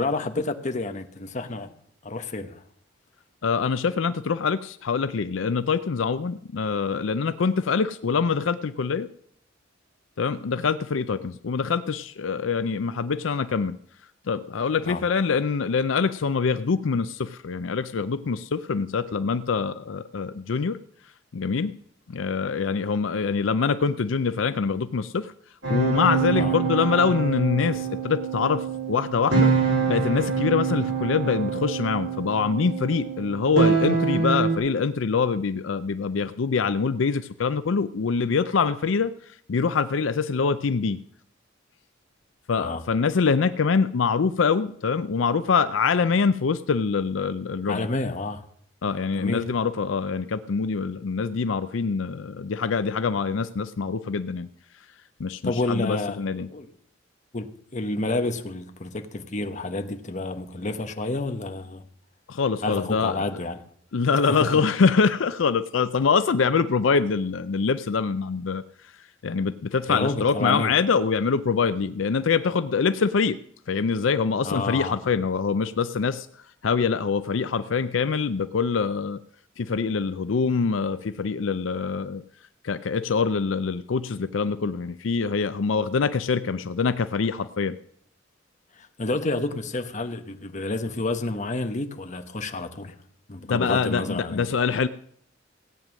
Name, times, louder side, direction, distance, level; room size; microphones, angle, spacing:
voice 1, 0.0-1.7 2.0-2.6 14.9-15.0 26.3-26.5 42.6-42.8 47.7-48.4 49.1-49.5 55.4-56.7 57.3-61.8 62.6-63.6 64.2-64.6 69.9-70.7 74.4-75.0 88.8-92.9 93.3-94.5, left 2 dB, 40° left, 1.0 m, -29 dB
voice 2, 3.4-9.1 10.2-13.8 14.3-20.8 21.3-21.7 22.1-25.3 25.7-29.5 29.9-39.1 39.5-41.0 42.5-47.9 48.8-54.5 55.2-56.5 62.3-63.2 63.9-68.6 69.2-73.4 73.7-76.3 76.6-79.2 79.6-82.2 82.6-87.8 93.5-94.9, left 5 dB, 80° left, 0.5 m, -24 dB
sound 1, 25.6-34.6, right 5 dB, 70° right, 6.8 m, -25 dB
16.5 x 9.1 x 6.3 m
head